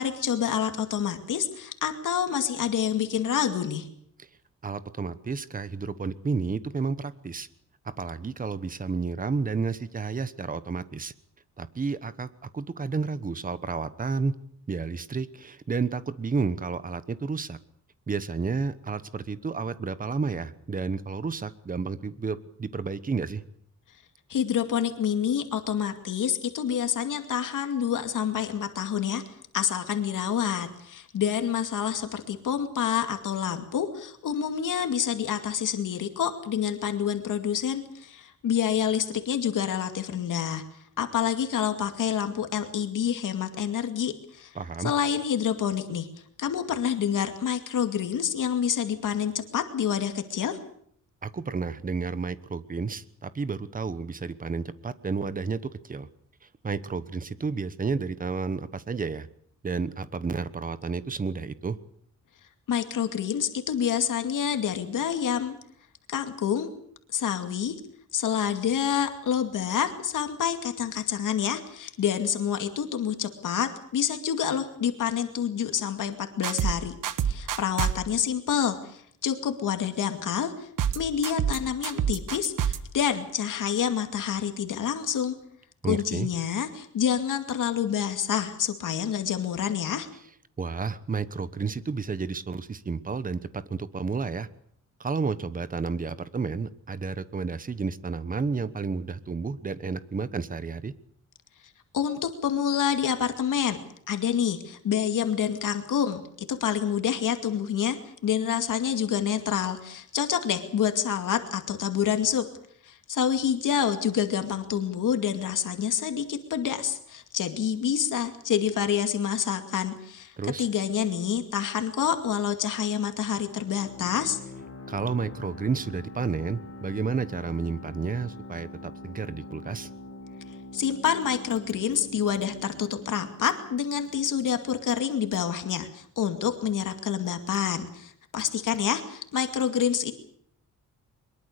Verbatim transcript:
tertarik coba alat otomatis atau masih ada yang bikin ragu nih? Alat otomatis kayak hidroponik mini itu memang praktis, apalagi kalau bisa menyiram dan ngasih cahaya secara otomatis. Tapi aka- aku tuh kadang ragu soal perawatan, biaya listrik, dan takut bingung kalau alatnya tuh rusak. Biasanya alat seperti itu awet berapa lama ya? Dan kalau rusak, gampang diper- diperbaiki nggak sih? Hidroponik mini otomatis itu biasanya tahan dua sampai empat tahun ya, asalkan dirawat. Dan masalah seperti pompa atau lampu umumnya bisa diatasi sendiri kok dengan panduan produsen. Biaya listriknya juga relatif rendah, apalagi kalau pakai lampu L E D hemat energi. Paham? Selain hidroponik nih, kamu pernah dengar microgreens yang bisa dipanen cepat di wadah kecil? Aku pernah dengar microgreens, tapi baru tahu bisa dipanen cepat dan wadahnya tuh kecil. Microgreens itu biasanya dari tanaman apa saja ya? Dan apa benar perawatannya itu semudah itu? Microgreens itu biasanya dari bayam, kangkung, sawi, selada, lobak, sampai kacang-kacangan ya. Dan semua itu tumbuh cepat, bisa juga loh dipanen tujuh sampai empat belas hari. Perawatannya simple, cukup wadah dangkal, media tanam yang tipis, dan cahaya matahari tidak langsung. Ngerti? Kuncinya jangan terlalu basah supaya nggak jamuran ya. Wah, microgreens itu bisa jadi solusi simpel dan cepat untuk pemula ya. Kalau mau coba tanam di apartemen, ada rekomendasi jenis tanaman yang paling mudah tumbuh dan enak dimakan sehari-hari? Untuk pemula di apartemen, ada nih bayam dan kangkung. Itu paling mudah ya tumbuhnya dan rasanya juga netral. Cocok deh buat salad atau taburan sup. Sawi hijau juga gampang tumbuh dan rasanya sedikit pedas. Jadi bisa jadi variasi masakan. Terus, Ketiganya nih tahan kok walau cahaya matahari terbatas. kalau microgreens sudah dipanen, bagaimana cara menyimpannya supaya tetap segar di kulkas? Simpan microgreens di wadah tertutup rapat dengan tisu dapur kering di bawahnya untuk menyerap kelembapan. Pastikan ya, microgreens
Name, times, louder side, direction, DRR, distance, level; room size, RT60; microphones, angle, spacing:
voice 1, 0.0-3.9 24.3-29.2 29.5-40.6 41.0-46.1 46.4-50.6 62.7-65.6 66.1-66.7 67.1-67.8 68.1-77.0 77.2-80.7 80.9-85.4 85.9-90.1 101.9-103.8 104.1-112.5 112.8-124.4 130.7-140.1, left 8 dB, 80° left, 7 dB, 2.4 m, -27 dB
voice 2, 4.6-7.5 7.8-11.1 11.6-14.3 14.7-17.6 18.1-23.4 44.5-44.9 51.2-56.1 56.4-59.3 59.6-61.8 85.8-86.3 90.6-94.5 95.0-100.9 120.4-120.7 124.9-129.9, right 4 dB, 25° right, 14 dB, 1.2 m, -31 dB
sound 1, 76.4-76.7 77.0-77.9 80.8-81.0 81.2-81.6 81.8-82.8, right 9 dB, 85° right, 1.4 m, -26 dB
sound 2, 123.4-134.7, left 2 dB, 45° left, 3.0 m, -44 dB
23.0 x 22.0 x 6.7 m, 0.64 s
wide cardioid pair, 160°, 31 cm